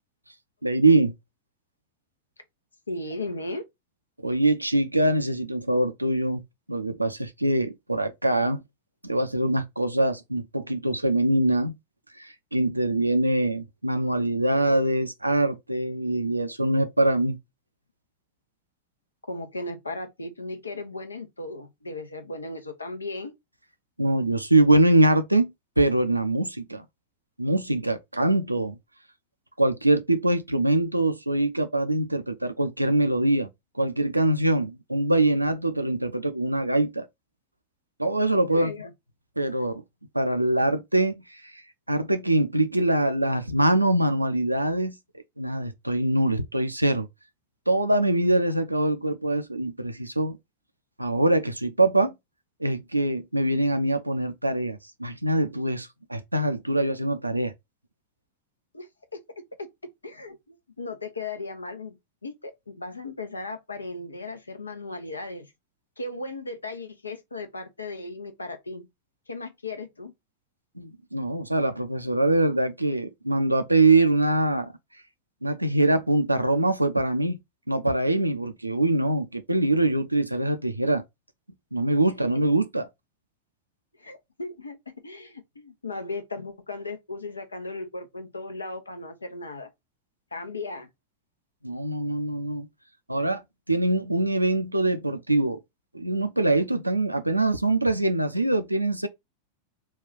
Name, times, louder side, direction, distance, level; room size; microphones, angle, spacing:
voice 1, 0.6-1.1 4.2-6.4 6.7-8.6 9.0-11.7 12.2-17.4 24.0-26.8 27.4-28.8 29.6-33.5 33.8-37.0 38.0-38.7 39.4-39.8 40.1-41.6 41.9-45.0 45.4-47.1 47.7-50.4 51.0-52.1 52.6-57.5 70.8-74.7 75.4-77.4 77.7-81.0 81.7-82.9 91.6-92.7 93.1-93.4 93.7-95.6 95.9-99.1, right 2 dB, 85° right, 0.5 m, -23 dB
voice 2, 2.9-3.7 19.3-23.3 38.5-38.9 58.7-59.2 59.6-59.7 60.0-65.5 66.0-68.9 69.3-70.1 84.0-89.7 90.3-90.9, left 2 dB, 80° left, 0.8 m, -36 dB
4.1 x 2.4 x 3.6 m
figure-of-eight pair, 90°, 0 cm